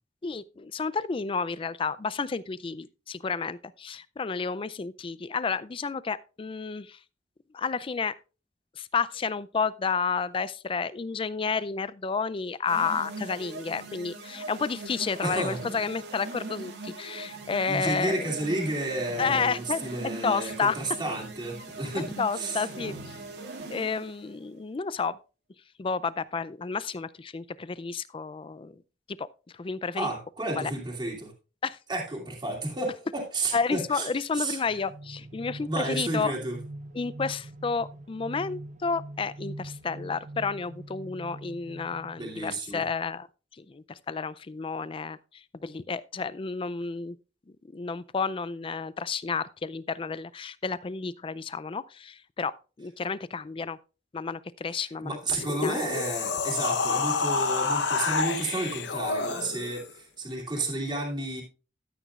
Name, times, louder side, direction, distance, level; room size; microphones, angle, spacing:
voice 1, 0.2-7.0 7.5-8.1 8.8-18.3 19.2-19.9 20.2-20.8 21.9-23.2 23.7-25.2 25.8-28.8 29.1-29.3 29.5-30.1 30.6-30.7 31.6-31.8 33.5-36.4 36.9-43.3 43.5-47.2 47.7-53.8 54.1-55.2 55.5-55.8, left 5 dB, 30° left, 0.4 m, -31 dB
sound 1, 12.7-24.2, right 2 dB, 65° right, 2.1 m, -41 dB
voice 2, 15.2-15.6 17.7-22.7 29.9-31.3 31.9-34.1 34.3-34.6 35.6-36.6 42.2-42.9 54.7-61.4, right 2 dB, 25° right, 2.7 m, -32 dB
sound 2, 34.7-42.6, right 1 dB, 40° right, 0.5 m, -43 dB
sound 3, 55.3-59.9, left 4 dB, 65° left, 0.9 m, -28 dB
13.0 x 9.2 x 2.4 m
head